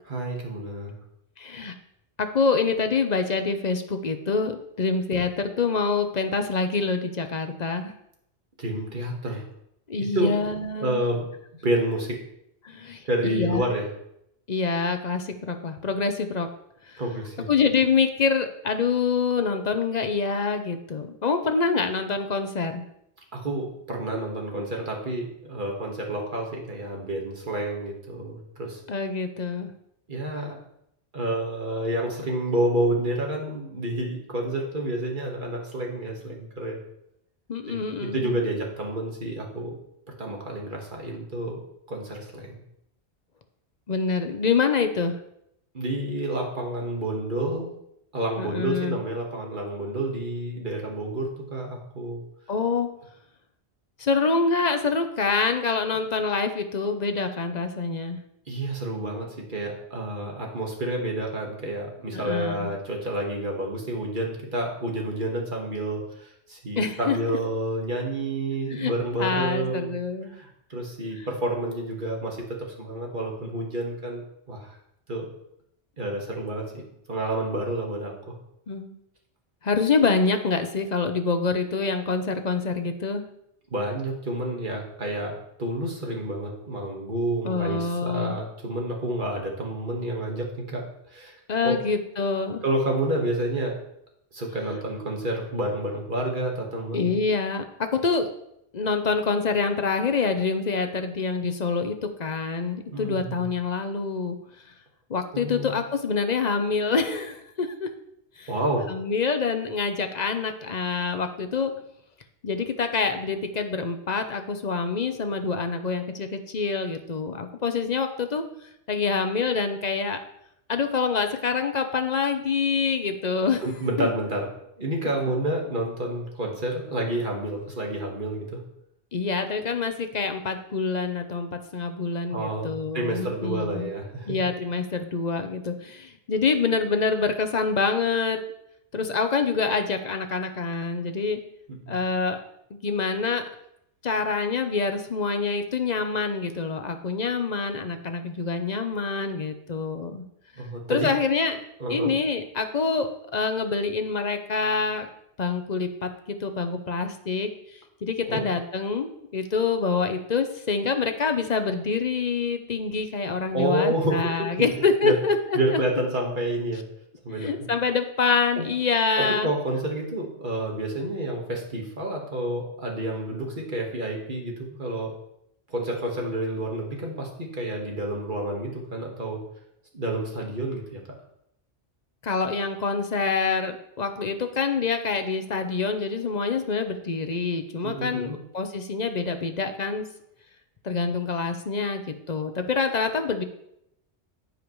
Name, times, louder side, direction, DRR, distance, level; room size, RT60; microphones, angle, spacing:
voice 1, 0.1-1.0 8.6-9.4 10.2-10.4 10.8-11.3 11.6-12.2 13.0-13.9 17.0-17.5 23.3-28.8 30.1-30.6 31.1-36.8 37.7-39.8 40.2-41.6 41.9-42.5 45.7-47.7 48.1-52.2 58.5-70.0 70.3-74.8 75.1-75.3 76.0-76.8 77.1-78.4 83.7-90.9 91.1-91.4 91.6-91.8 92.6-93.8 94.3-97.1 102.9-103.4 105.3-105.8 108.5-108.9 123.6-128.6 132.3-134.4 150.6-151.1 151.8-152.1 158.3-158.5 163.5-164.7 165.0-165.1 165.5-166.8 167.2-167.7 168.6-168.7 169.2-175.2 175.7-179.4 179.9-181.2 187.8-188.4, right 1 dB, 45° right, 0 dB, 1.8 m, -29 dB
voice 2, 1.4-1.7 2.2-7.9 9.9-11.0 12.6-13.7 14.5-16.5 16.9-17.0 17.5-22.8 28.9-29.7 37.5-38.4 43.9-45.2 48.4-49.0 52.5-52.9 54.0-58.2 62.1-62.7 66.8-67.4 68.7-70.3 71.2-71.3 78.7-78.9 79.6-83.2 87.4-88.3 91.5-92.6 96.9-97.6 97.9-98.3 98.7-104.4 105.1-107.9 108.4-108.5 108.9-111.7 112.4-118.5 118.9-120.2 120.7-123.7 124.0-124.1 129.1-133.9 134.3-138.4 138.9-141.4 141.9-142.4 142.8-143.4 144.0-150.2 150.6-151.6 151.9-155.1 155.4-157.5 158.0-165.8 167.4-169.5 182.2-190.0 190.8-192.0 192.3-193.4, left 4 dB, 40° left, 7 dB, 0.8 m, -26 dB
15.0 x 5.1 x 3.1 m, 0.77 s
omnidirectional pair, 1.2 m